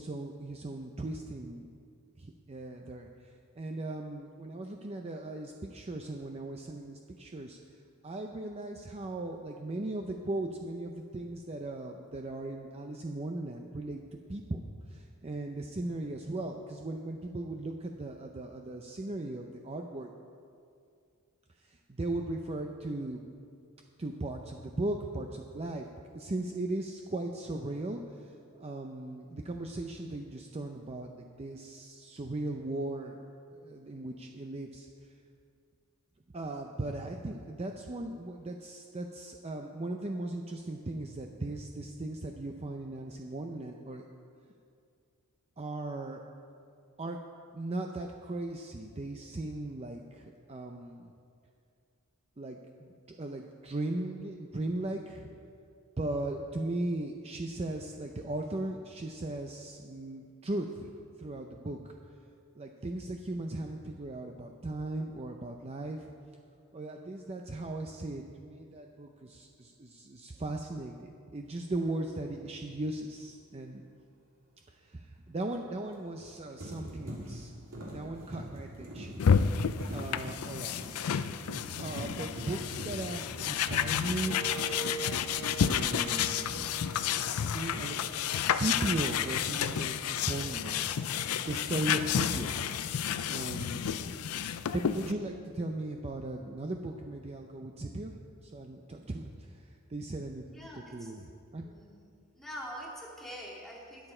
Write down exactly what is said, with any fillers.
So his own twisting uh, there. And um, when I was looking at uh, his pictures and when I was sending his pictures, I realized how, like, many of the quotes, many of the things that uh, that are in Alice in Wonderland relate to people and the scenery as well. Because when, when people would look at the, at the at the scenery of the artwork, they would refer to to parts of the book, parts of life. Since it is quite surreal, um, the conversation that you just talked about, like this surreal war in which he lives. Uh, but I think that's one. That's that's um, one of the most interesting things is that these these things that you find in Alice in Wonderland are are not that crazy. They seem like um, like uh, like dream dreamlike. But to me, she says, like the author, she says mm, truth throughout the book. Like things that humans haven't figured out about time or about life. Or at least that's how I see it. To me, that book is, is, is, is fascinating. It's just the words that it, she uses. And that one that one was uh, something else. That one caught my attention. Uh, alright. Uh, the books that are inspired me. The story of Scipio. Um, would you like to tell me about another book? Maybe I'll go with Scipio, so I don't talk too much. They said I need yeah, to do it. Huh? No, it's okay. I think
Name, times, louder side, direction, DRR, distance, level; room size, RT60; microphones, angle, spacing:
voice 1, 0.0-1.7 2.2-7.6 8.0-14.0 14.3-14.6 14.9-20.1 21.6-23.2 24.0-25.9 26.1-33.2 33.5-34.9 36.3-44.1 45.6-46.2 47.0-47.2 47.5-51.1 52.4-55.3 56.0-60.9 61.2-62.0 62.5-66.1 66.7-73.8 74.7-77.5 77.9-79.2 79.9-80.8 81.8-84.4 85.6-86.6 87.4-90.9 91.2-92.5 93.3-94.2 94.7-100.5 100.7-101.7, right 2 dB, 30° right, 3 dB, 0.6 m, -38 dB
sound 1, 72.6-72.8 75.9-76.3 76.6-84.8 85.1-85.5, equal, 65° right, 3.1 m, -44 dB
OM-FR-chalkonboard, 79.2-95.1, left 8 dB, 75° left, 0.4 m, -31 dB
Wind instrument woodwind instrument, 84.2-92.2, right 5 dB, 25° left, 1.7 m, -45 dB
voice 2, 100.5-101.1 101.6-102.1 102.3-104.1, equal, ahead, -4 dB, 2.1 m, -44 dB
20.5 x 7.0 x 4.4 m, 2.3 s
head